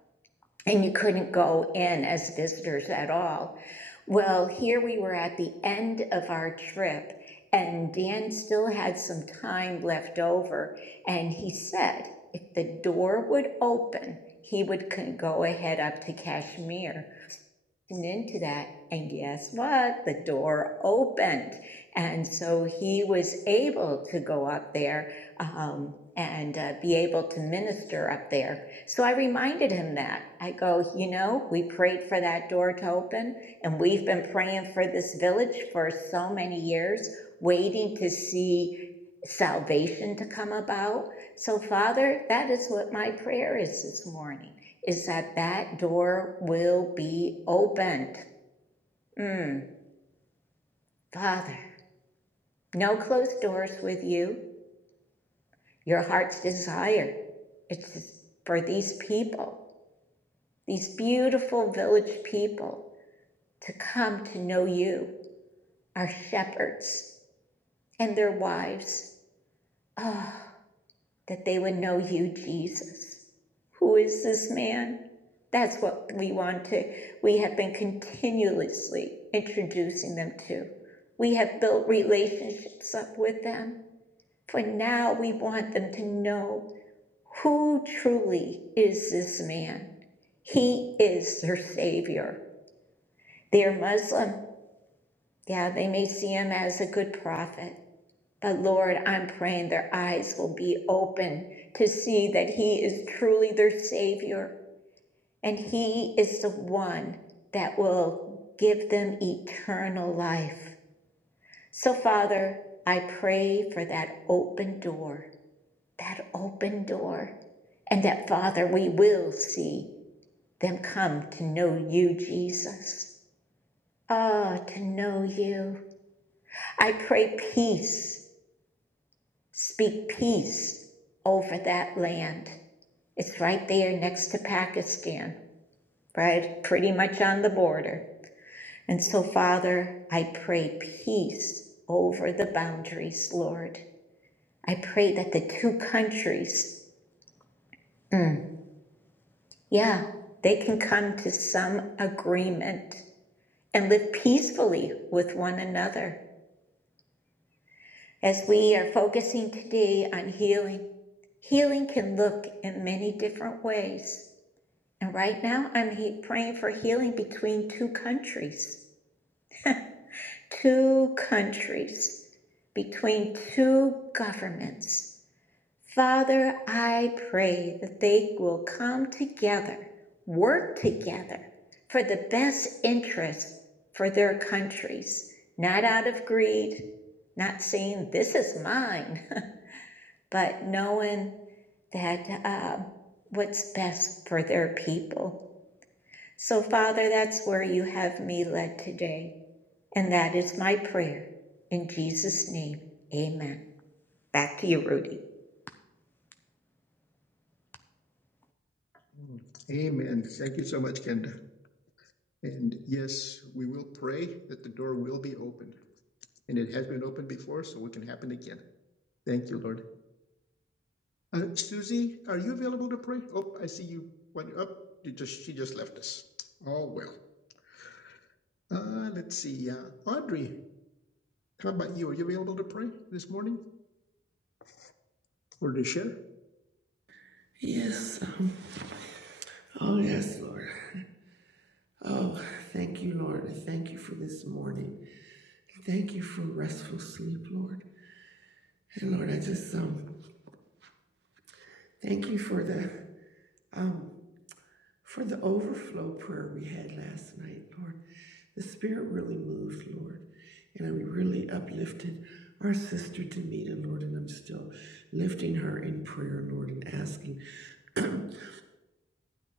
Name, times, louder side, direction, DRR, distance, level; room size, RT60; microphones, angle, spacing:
voice 1, 0.7-12.0 12.5-14.2 14.4-17.4 17.9-18.7 18.9-38.9 39.2-48.2 49.2-49.6 51.1-51.7 52.7-54.4 55.9-57.1 57.7-58.1 58.5-59.6 60.7-62.8 63.6-65.1 65.9-67.0 68.0-69.1 70.0-70.5 71.3-73.2 73.8-75.0 75.5-80.7 81.2-83.7 84.5-86.6 87.3-89.9 90.5-92.4 93.3-94.4 95.5-97.7 98.4-104.5 105.4-107.2 107.5-110.7 111.7-112.6 112.9-115.3 116.0-117.3 117.9-119.8 120.6-123.1 124.1-125.8 126.5-128.2 129.5-130.8 131.2-132.6 133.2-135.3 136.1-138.0 138.4-141.6 141.9-143.8 144.6-146.8 148.1-148.4 149.7-150.1 150.4-153.0 153.7-156.2 157.8-160.8 161.4-164.2 165.0-168.8 169.5-169.8 170.1-172.1 172.8-175.0 175.9-179.8 180.3-181.4 181.9-183.5 183.9-185.2 185.6-186.8 187.4-190.0 190.3-191.3 191.9-192.9 193.3-195.4 196.1-199.3 199.9-201.2 201.7-202.8 203.1-203.6 204.3-205.1, equal, 10° left, 9 dB, 0.6 m, -28 dB
voice 2, 209.1-211.4 212.4-215.7 216.5-218.6 219.3-219.8 221.3-224.0 224.3-224.7 225.0-227.2 227.7-228.2 228.7-230.5 231.6-233.6 234.7-234.9 235.6-236.2, left 2 dB, 60° left, 13 dB, 0.6 m, -34 dB
voice 3, 237.1-241.0 242.0-247.8 248.0-248.4 248.9-250.0 250.8-250.9 251.5-253.0 253.7-254.1 255.1-268.6, right 2 dB, 60° right, 7 dB, 1.1 m, -34 dB
12.5 x 10.0 x 3.9 m, 0.99 s
head